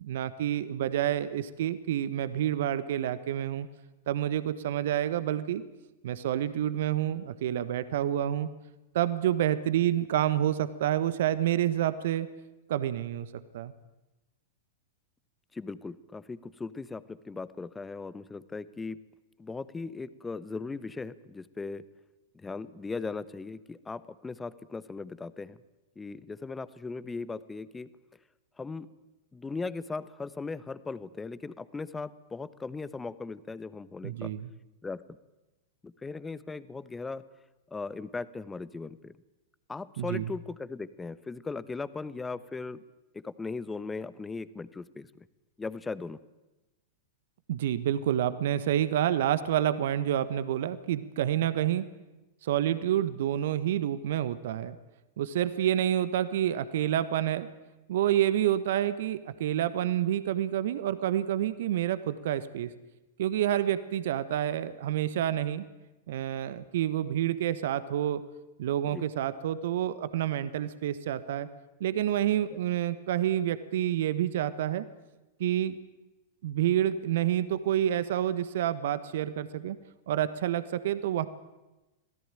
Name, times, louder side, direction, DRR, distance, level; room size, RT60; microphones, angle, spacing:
voice 1, 0.0-3.7 4.1-5.6 6.0-8.5 8.9-12.3 12.7-13.3 13.5-13.7 34.0-34.5 40.0-40.2 47.5-51.8 52.4-54.8 55.2-57.5 57.9-62.7 63.2-65.6 66.1-68.2 68.6-71.5 71.8-74.9 75.4-75.8 76.4-79.8 80.1-81.3, right 11 dB, 60° right, 13 dB, 1.2 m, -28 dB
voice 2, 15.5-19.0 19.4-21.8 22.3-25.6 26.0-27.9 28.6-28.9 29.3-34.3 34.8-35.2 35.8-37.2 37.7-39.2 39.7-42.8 43.1-45.3 45.6-46.2 68.8-69.1 72.5-72.6, left 4 dB, 15° left, 15 dB, 1.2 m, -38 dB
26.0 x 17.0 x 9.0 m, 1.1 s
figure-of-eight pair, 95°, 0 cm